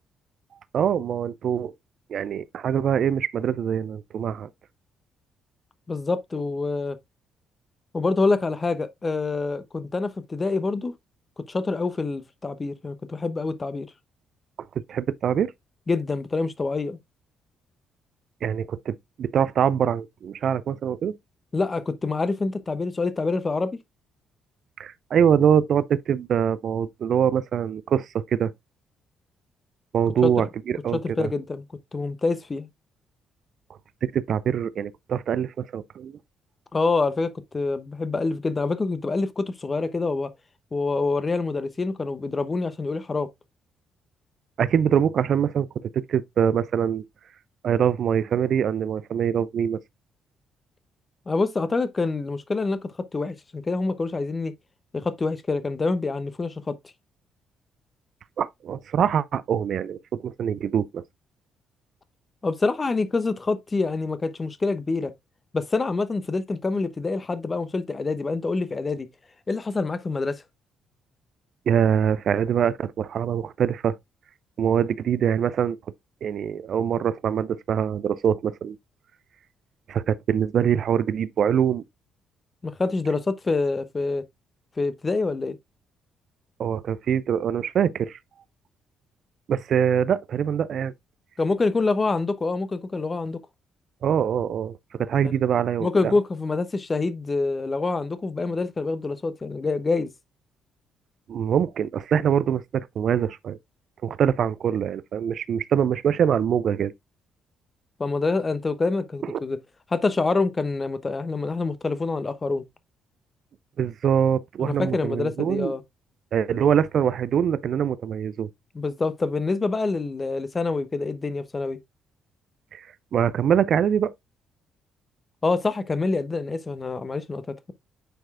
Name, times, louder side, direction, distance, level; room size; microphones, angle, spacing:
voice 1, 0.7-1.7 2.1-4.5 14.9-15.5 18.4-21.2 24.8-28.5 29.9-31.3 34.0-36.2 44.6-47.0 47.6-49.8 58.4-61.0 71.7-74.0 74.6-75.8 76.2-78.8 79.9-81.8 86.6-88.2 89.5-90.9 94.0-96.1 101.3-103.6 104.0-106.9 109.3-109.4 113.8-115.7 116.3-118.5 122.7-124.1, right 8 dB, 60° right, 0.4 m, -24 dB
voice 2, 5.9-7.0 7.9-10.9 11.5-13.9 15.9-17.0 21.5-23.7 30.2-30.5 30.9-31.6 31.9-32.7 36.7-40.3 40.7-43.3 51.3-54.5 54.9-56.7 62.4-65.1 65.5-69.1 69.5-70.4 82.6-84.2 84.8-85.6 91.4-93.4 95.2-95.3 95.8-100.1 108.0-109.6 109.9-112.6 114.6-115.8 118.7-121.8 125.4-127.7, left 3 dB, 30° left, 0.9 m, -26 dB
9.0 x 4.6 x 2.4 m
hypercardioid pair, 45°, 0 cm